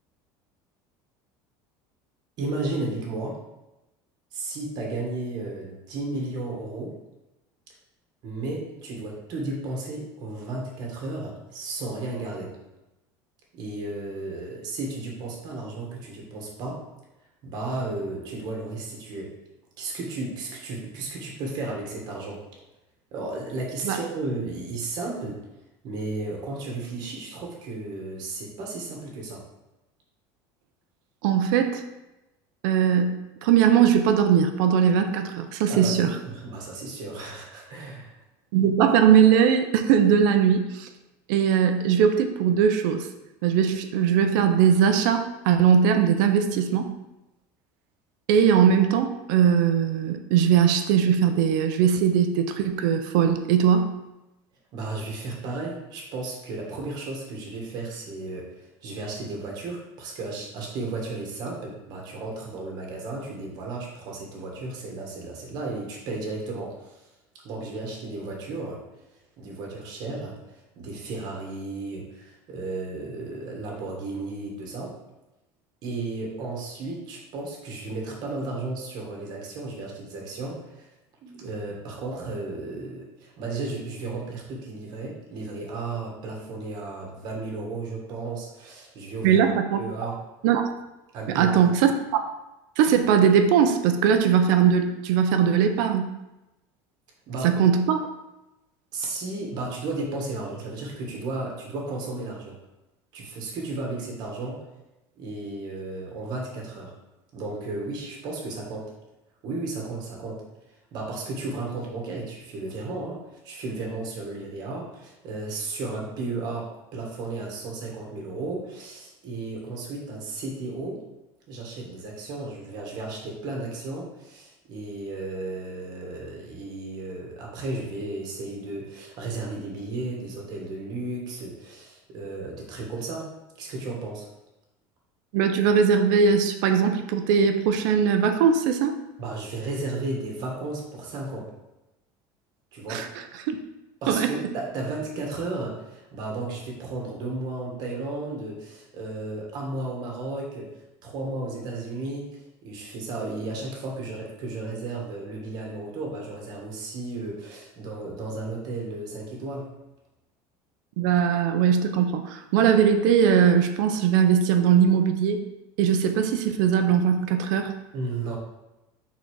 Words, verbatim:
Imagine avec moi si tu as gagné euh, dix millions d'euros, mais tu dois tout dépenser en vingt-quatre heures sans rien garder. Et euh, si tu ne dépenses pas l'argent que tu ne dépenses pas, bah euh, tu dois le restituer. Qu'est-ce que tu, qu'est-ce que tu, qu'est-ce que tu peux faire avec cet argent? Alors, la question Bah, euh, est simple, mais euh, quand tu réfléchis, je trouve que c'est pas si simple que ça. en fait, euh, premièrement, je vais pas dormir pendant les vingt-quatre heures, ça Ah c'est bah, sûr. bah ça c'est sûr. Je vais pas fermer l'œil de la nuit. Et euh, je vais opter pour deux choses. Je vais, je vais faire des achats à long terme, des investissements. Et en même temps, euh, je vais acheter, je vais faire des, je vais essayer des, des trucs euh, folles. Et toi? Bah, je vais faire pareil. Je pense que la première chose que je vais faire, c'est euh, je vais acheter des voitures. Parce que ach- acheter une voiture est simple. Bah, tu rentres dans le magasin, tu dis voilà, je prends cette voiture, celle-là, celle-là, celle-là, et tu payes directement. Donc, je vais acheter des voitures, des voitures chères, des Ferrari, euh, Lamborghini, tout ça. Et ensuite, je pense que je vais mettre pas mal d'argent sur les actions. Je vais acheter des actions. Euh, par contre, euh, bah déjà, je, je vais remplir toutes les livrets. Livret A, plafonné à vingt mille euros, je pense. Je vais Mais ouvrir là, ça un compte. P E A, Non, un mais P E A. attends, ça, ça c'est pas des dépenses, parce que là, tu vas faire de, tu vas faire de l'épargne. Ça Bah, compte pas. si bah, tu dois dépenser l'argent, ça veut dire que tu dois, tu dois consommer l'argent. Tu fais ce que tu veux avec cet argent et euh, en vingt-quatre heures. Donc, euh, oui, je pense que ça compte. Oui, oui, ça compte, ça compte. Bah, parce que tu ouvres un compte bancaire et tu fais le virement, hein. Tu fais le virement sur le livret A, euh, sur un P E A plafonné à cent cinquante mille euros. Et ensuite, un C T O, j'achète des actions, je vais, je vais acheter plein d'actions. Et, euh, et euh, après, je vais essayer de réserver des billets, des hôtels de luxe, euh, des trucs comme ça. Qu'est-ce que tu en penses? Bah, tu vas réserver, euh, par exemple, pour tes prochaines vacances, c'est ça? Bah, je vais réserver des vacances pour cinq ans, tu vois? Parce que Ouais. t'as, t'as vingt-quatre heures, bah donc je vais prendre deux mois en Thaïlande, euh, un mois au Maroc, trois mois aux États-Unis, et je fais ça. Et à chaque fois que je, ré- que je réserve le billet aller-retour, bah je réserve aussi euh, dans, dans un hôtel cinq étoiles. Bah ouais, je te comprends. Moi, la vérité, euh, je pense que je vais investir dans l'immobilier et je sais pas si c'est faisable en vingt-quatre heures. Non.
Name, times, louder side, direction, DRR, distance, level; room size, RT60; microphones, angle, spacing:
voice 1, 2.4-3.4 4.3-7.0 8.2-12.5 13.5-16.8 17.4-19.3 19.8-22.4 23.1-25.4 25.8-29.4 35.7-38.1 54.7-67.0 67.4-68.8 69.4-70.4 70.8-75.0 75.8-80.9 81.2-89.4 89.8-90.2 91.1-91.7 97.3-97.6 98.9-102.6 103.1-104.6 105.1-106.9 107.3-108.9 109.4-110.4 110.9-113.2 113.4-121.0 121.5-133.3 133.6-134.3 139.2-141.5 142.7-143.0 144.0-150.7 151.0-152.3 152.6-159.7 167.9-168.4, right 2 dB, 40° right, -1 dB, 1.6 m, -34 dB
voice 2, 31.2-31.8 32.6-36.1 38.5-40.9 41.3-43.1 43.4-46.9 48.3-53.9 89.2-90.1 90.4-90.6 91.3-91.9 92.8-96.1 97.4-98.1 135.3-138.9 142.9-143.1 143.5-143.6 144.1-144.3 161.0-165.4 165.8-167.7, right 7 dB, 75° right, 7 dB, 0.8 m, -20 dB
6.5 x 4.1 x 4.8 m, 0.98 s
cardioid pair, 175°, 10 cm